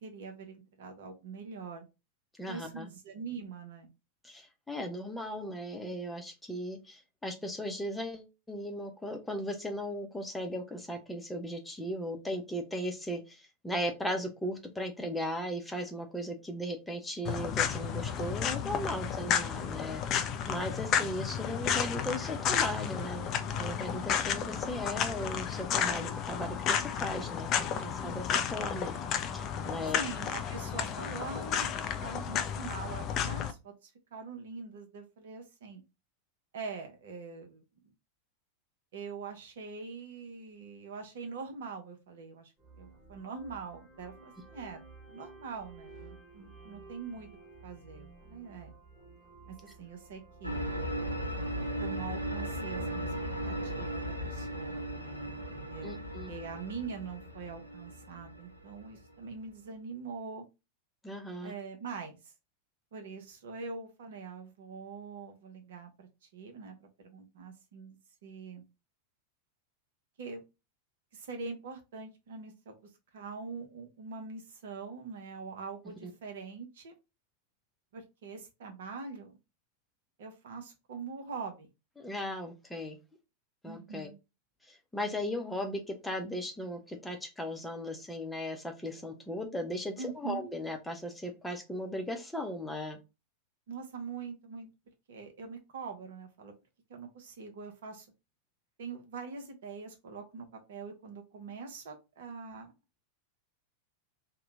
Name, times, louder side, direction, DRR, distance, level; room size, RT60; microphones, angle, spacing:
voice 1, 0.0-1.9 2.5-3.9 29.9-31.7 32.0-35.8 36.5-37.6 38.9-44.8 45.1-47.3 47.6-48.7 49.5-50.8 51.8-53.1 53.4-55.9 56.3-60.4 61.4-62.3 62.9-68.6 70.2-70.4 71.1-72.8 73.1-77.0 77.9-79.3 80.2-81.7 83.6-84.1 90.0-90.5 93.7-94.7 95.1-96.5 96.9-98.1 98.8-102.7, right 5 dB, 60° right, 4 dB, 0.8 m, -43 dB
voice 2, 2.4-2.9 4.2-30.0 55.8-56.3 61.0-61.5 82.0-83.0 83.6-84.1 84.7-93.0, equal, 5° left, 4 dB, 0.7 m, -37 dB
sound 1, 17.2-33.5, left 8 dB, 35° left, 0.3 m, -32 dB
sound 2, 42.6-52.5, right 3 dB, 15° right, 1.4 m, -54 dB
sound 3, 50.4-59.3, right 1 dB, 90° left, 0.6 m, -37 dB
2.8 x 2.2 x 3.3 m, 0.26 s
figure-of-eight pair, 90°, 0 cm